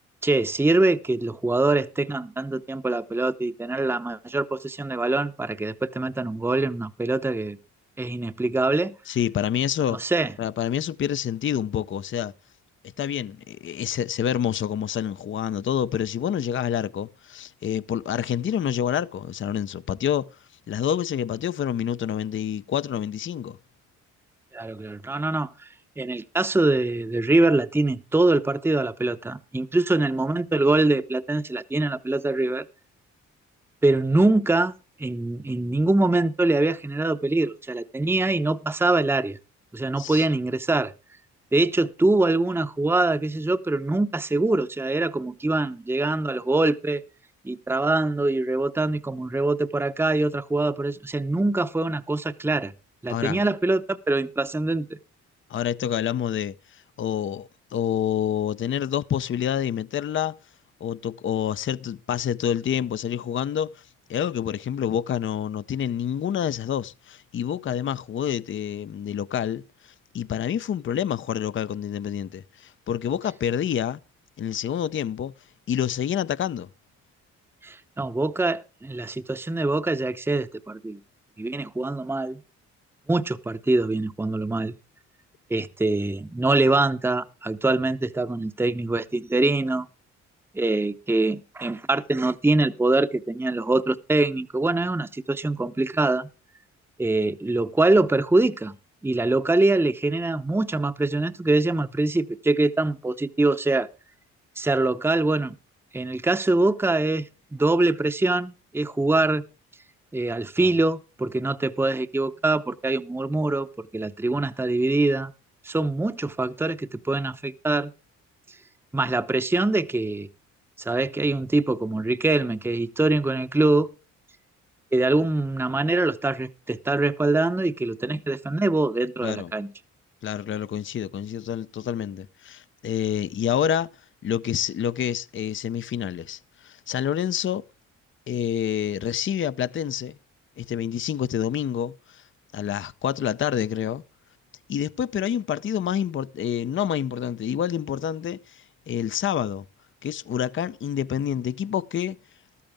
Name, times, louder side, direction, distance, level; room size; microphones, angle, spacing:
voice 1, 0.2-7.6 8.0-8.9 10.0-10.3 24.5-25.5 26.0-32.6 33.8-34.7 35.0-39.4 39.7-40.9 41.5-47.0 47.4-52.7 53.0-55.0 77.6-81.0 81.4-82.4 83.1-84.7 85.5-89.9 90.5-96.3 97.0-98.7 99.0-103.9 104.6-105.5 105.9-109.4 110.1-113.7 113.9-115.3 115.6-117.9 118.9-120.3 120.8-123.9 124.9-129.7, right 2 dB, 10° right, 0.8 m, -24 dB
voice 2, 9.1-10.0 10.4-12.3 13.0-20.3 20.7-23.6 40.0-40.2 53.1-53.4 55.5-60.3 60.8-74.0 74.4-75.3 75.7-76.7 129.2-129.5 130.2-133.9 134.2-137.6 138.3-140.2 140.6-142.2 142.5-144.0 144.7-149.6 150.0-152.2, left 9 dB, 40° left, 0.6 m, -28 dB
14.0 x 13.0 x 3.5 m
cardioid pair, 90°, 30 cm